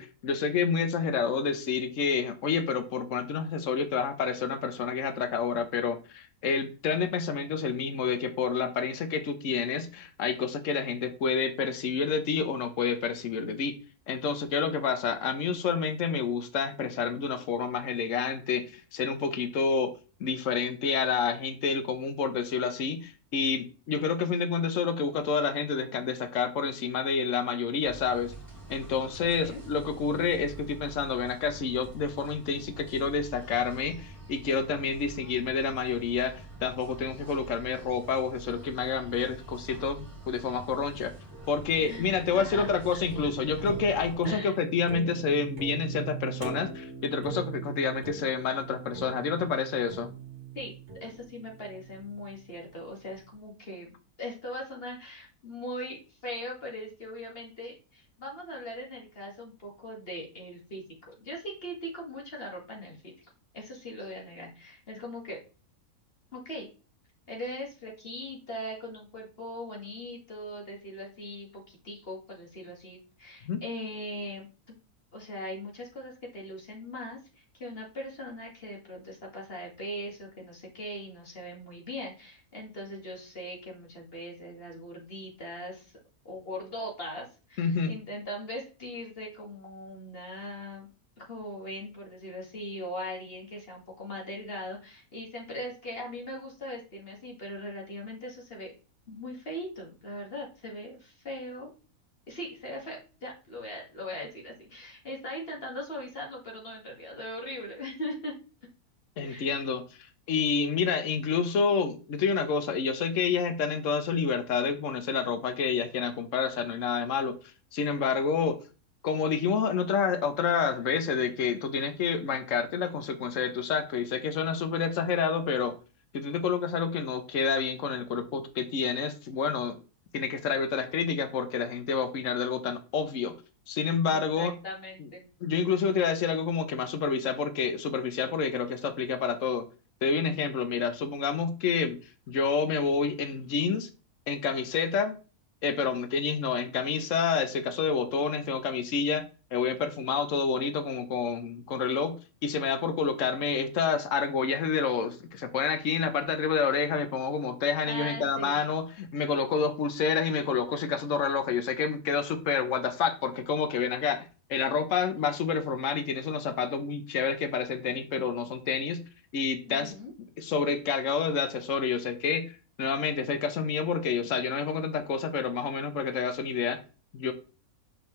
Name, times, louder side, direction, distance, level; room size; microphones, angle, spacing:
voice 1, 0.0-13.8 14.1-19.9 20.2-28.3 28.7-41.1 41.5-50.1 73.4-73.6 87.6-87.9 109.2-109.8 110.3-117.4 117.7-118.6 119.0-125.7 126.1-129.8 130.1-133.3 133.7-134.5 135.4-139.6 140.0-142.0 142.3-143.9 144.3-145.2 145.6-149.2 149.5-152.1 152.4-169.0 169.3-169.9 170.4-172.5 172.8-176.8 177.1-177.3, left 6 dB, 60° left, 1.2 m, -28 dB
sound 1, 27.8-44.2, right 2 dB, 20° right, 2.8 m, -46 dB
voice 2, 29.2-29.6 41.8-42.7 44.2-44.5 50.6-50.7 51.0-63.1 63.5-65.4 66.3-66.7 67.3-74.8 75.1-85.9 86.2-90.9 91.2-98.7 99.1-101.7 102.3-108.4 109.2-109.5 134.0-135.3 157.9-158.6 169.6-170.1, left 1 dB, 40° left, 2.1 m, -40 dB
sound 2, 41.3-52.5, right 6 dB, 50° right, 1.8 m, -41 dB
6.5 x 5.0 x 3.1 m
omnidirectional pair, 1.6 m